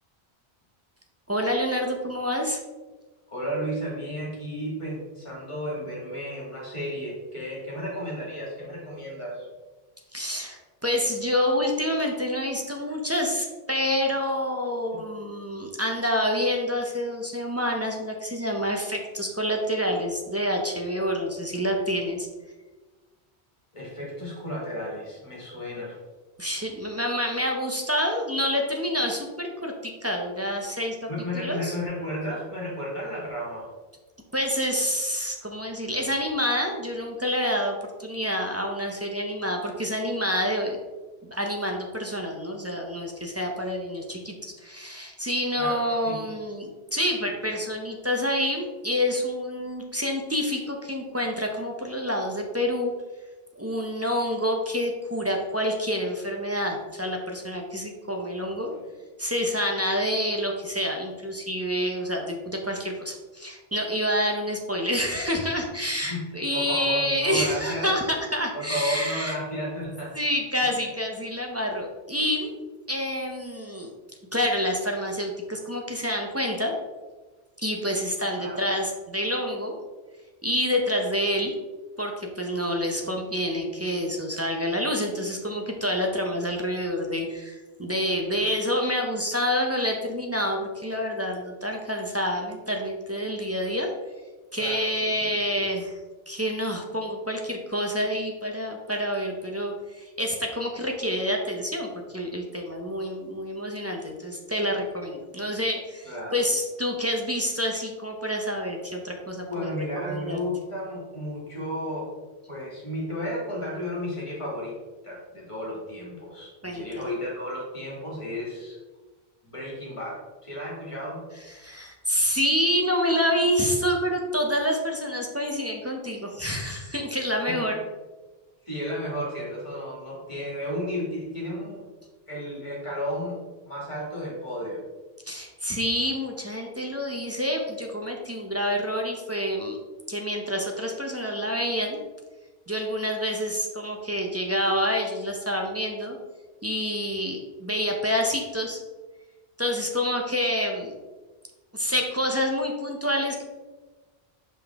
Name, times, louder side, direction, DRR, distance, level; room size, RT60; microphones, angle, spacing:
voice 1, 1.3-2.6 10.1-22.3 26.4-31.1 31.3-31.7 34.3-37.7 38.0-40.8 41.3-52.9 53.5-58.7 59.2-69.4 70.1-72.5 72.9-73.9 74.3-76.7 77.6-79.7 80.4-81.5 82.0-93.9 94.5-96.0 96.3-110.4 116.6-117.0 121.6-127.8 135.3-139.8 140.1-142.0 142.7-146.2 146.6-148.8 149.6-150.9 151.7-153.4, equal, 20° right, 0 dB, 0.6 m, -28 dB
voice 2, 3.3-9.5 14.9-15.0 23.7-26.0 31.1-33.7 45.6-46.3 47.4-47.5 58.8-58.9 66.1-66.2 66.5-67.9 68.5-70.3 78.4-78.6 94.6-95.7 106.0-106.5 109.4-112.1 112.5-114.8 115.0-118.8 119.4-121.2 127.5-127.6 128.7-131.8 132.3-133.4 133.7-134.8, equal, 30° left, -5 dB, 2.1 m, -33 dB
5.4 x 5.3 x 3.5 m, 1.3 s
omnidirectional pair, 1.1 m